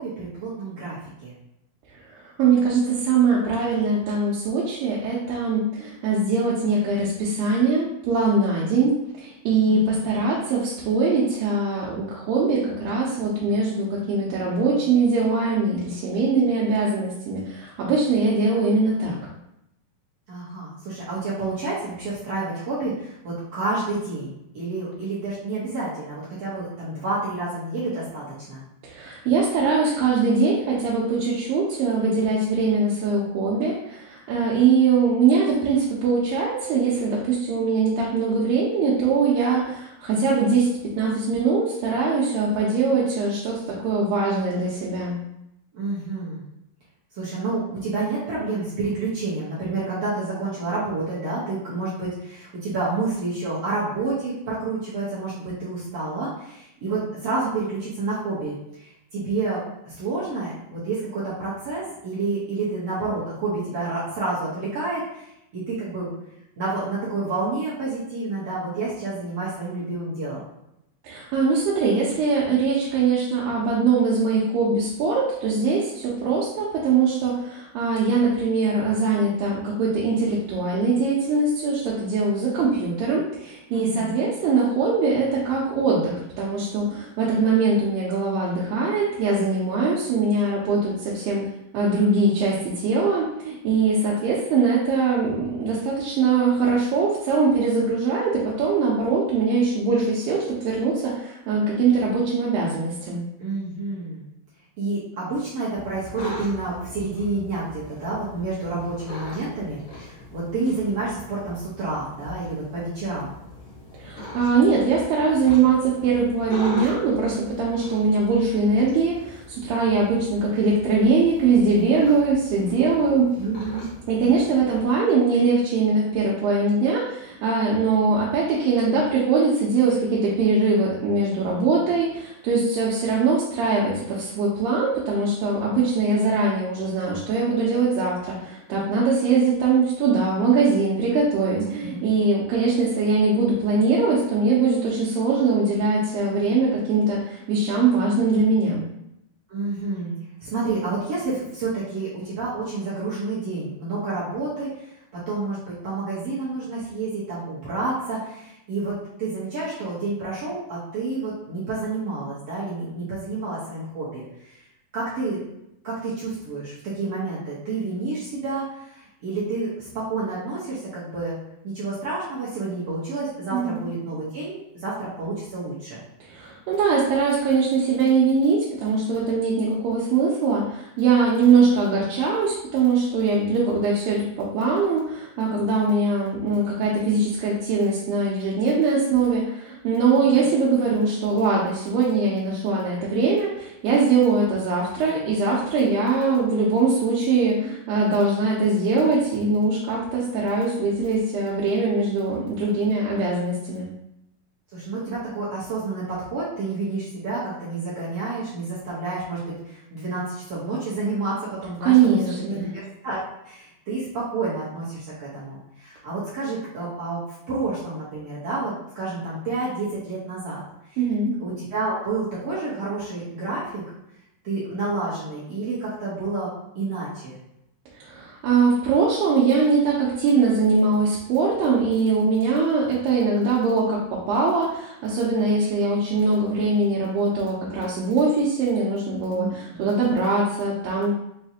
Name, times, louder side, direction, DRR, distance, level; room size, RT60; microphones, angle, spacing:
voice 1, 0.0-1.3 9.7-10.0 20.3-28.6 45.7-46.4 47.1-66.1 66.6-70.4 83.7-84.2 103.4-104.2 104.8-113.3 123.4-123.9 124.2-124.4 141.5-142.1 149.5-150.1 150.4-154.8 155.1-164.6 164.9-165.4 165.8-171.3 171.6-176.0 190.1-190.5 201.8-202.1 204.7-212.2 212.5-220.6 221.4-223.8 224.4-226.5 226.7-227.4 239.3-239.8, right 3 dB, 60° right, -9 dB, 1.7 m, -29 dB
voice 2, 2.4-19.2 28.8-40.7 41.0-45.2 71.0-103.2 114.0-123.3 124.1-148.9 173.5-173.9 176.2-203.9 211.8-212.7 221.0-221.3 228.0-241.1, right 4 dB, 85° right, -5 dB, 2.4 m, -22 dB
sound 1, 105.7-124.8, left 1 dB, 75° left, 1.1 m, -41 dB
5.9 x 2.4 x 2.8 m, 0.81 s
omnidirectional pair, 4.0 m